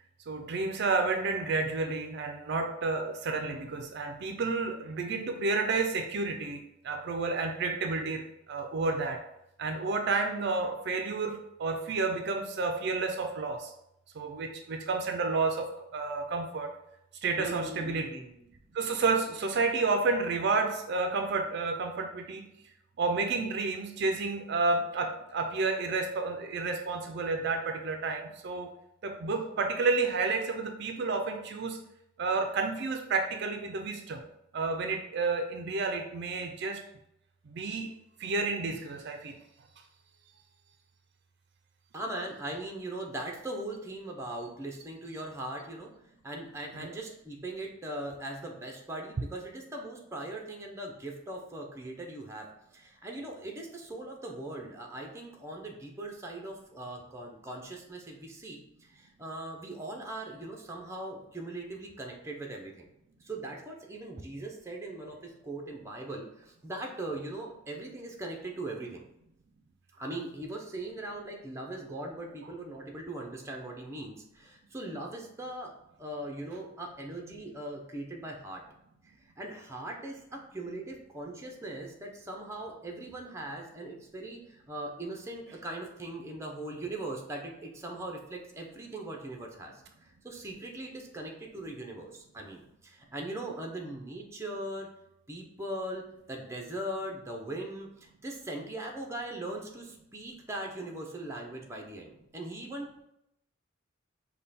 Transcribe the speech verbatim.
So dreams are abandoned gradually and not uh, suddenly, because and people begin to prioritize security, approval, and predictability uh, over that. And over time, uh, failure or fear becomes uh, fearless of loss. So which which comes under loss of uh, comfort, status, or stability. So, so, so society often rewards uh, comfort, uh, comfortability, or making dreams chasing uh, ap- appear irresp- irresponsible at that particular time. So the book particularly highlights about the people often choose uh, or confuse practically with the wisdom, uh, when it uh, in real it may just be fear in disguise, I feel. Ah man, I mean, you know, that's the whole theme about listening to your heart, you know, and and, and just keeping it uh, as the best buddy, because it is the most prior thing and the gift of uh, creator you have. And you know, it is the soul of the world. Uh, I think on the deeper side of uh, con- consciousness, if we see, uh, we all are, you know, somehow cumulatively connected with everything. So that's what even Jesus said in one of his quote in Bible, that uh, you know, everything is connected to everything. I mean, he was saying around like love is God, but people were not able to understand what he means. So love is the uh, you know a energy uh, created by heart, and heart is a cumulative consciousness that somehow everyone has, and it's very uh, innocent uh, kind of thing in the whole universe, that it, it somehow reflects everything what universe has. So secretly it is connected to the universe. I mean, and you know uh, the nature, people, the desert, the wind, this Santiago guy learns to speak that universal language by the end, and he even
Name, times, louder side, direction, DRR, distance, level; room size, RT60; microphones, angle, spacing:
voice 1, 0.3-9.2 9.6-13.7 14.2-16.7 17.2-18.2 18.7-22.5 23.0-28.7 29.0-31.8 32.2-34.2 34.5-36.8 37.5-37.9 38.2-39.4, right 3 dB, 55° right, 5 dB, 0.4 m, -30 dB
voice 2, 17.4-18.5 41.9-45.9 46.2-62.9 63.2-69.0 70.0-75.7 76.0-78.6 79.0-94.9 95.3-103.0, right 1 dB, 15° right, 1 dB, 0.7 m, -40 dB
5.4 x 2.3 x 4.1 m, 0.81 s
head